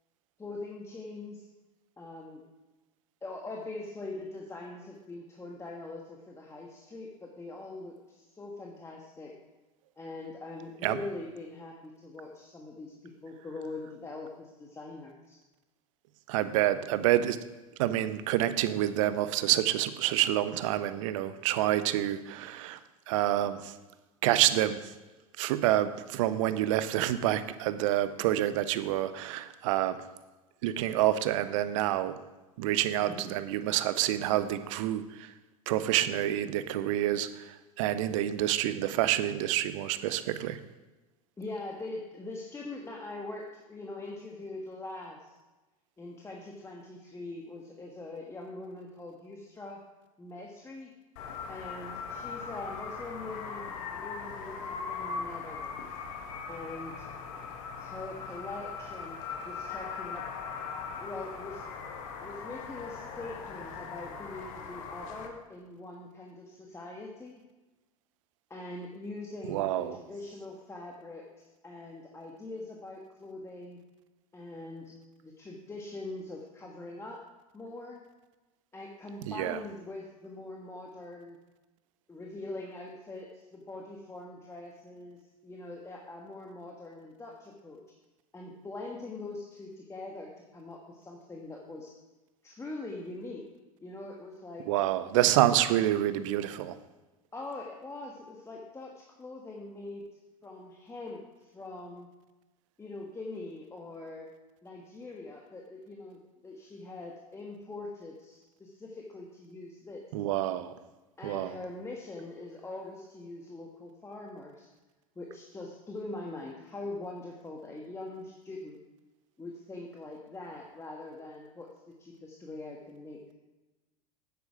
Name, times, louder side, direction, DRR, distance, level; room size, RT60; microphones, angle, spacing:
voice 1, 0.4-1.5 2.0-2.4 3.2-9.3 10.0-15.4 33.0-33.3 41.4-45.3 46.0-49.8 50.2-50.9 51.5-53.7 53.9-55.9 56.5-56.9 57.8-59.2 59.4-60.2 61.0-61.6 62.2-67.4 68.5-71.3 71.6-73.8 74.3-74.9 75.2-77.2 77.5-78.0 78.7-81.4 82.1-85.2 85.4-87.8 88.3-91.9 92.4-93.4 93.8-94.7 95.5-95.7 97.3-100.0 100.4-102.1 102.8-104.3 104.6-110.0 111.2-114.7 115.1-118.8 119.4-121.7 122.0-123.3, left 2 dB, 15° left, -1 dB, 1.4 m, -43 dB
voice 2, 16.3-17.4 17.8-22.8 23.1-23.7 24.2-24.8 25.4-30.0 30.6-32.2 32.6-35.3 35.7-40.6 69.5-70.0 79.3-79.6 94.7-96.8 110.1-110.7 111.2-111.6, right 13 dB, 60° right, 13 dB, 0.7 m, -28 dB
sound 1, 51.2-65.3, left 5 dB, 60° left, 1.5 m, -40 dB
9.5 x 9.4 x 4.8 m, 1.1 s
hypercardioid pair, 85°, 19 cm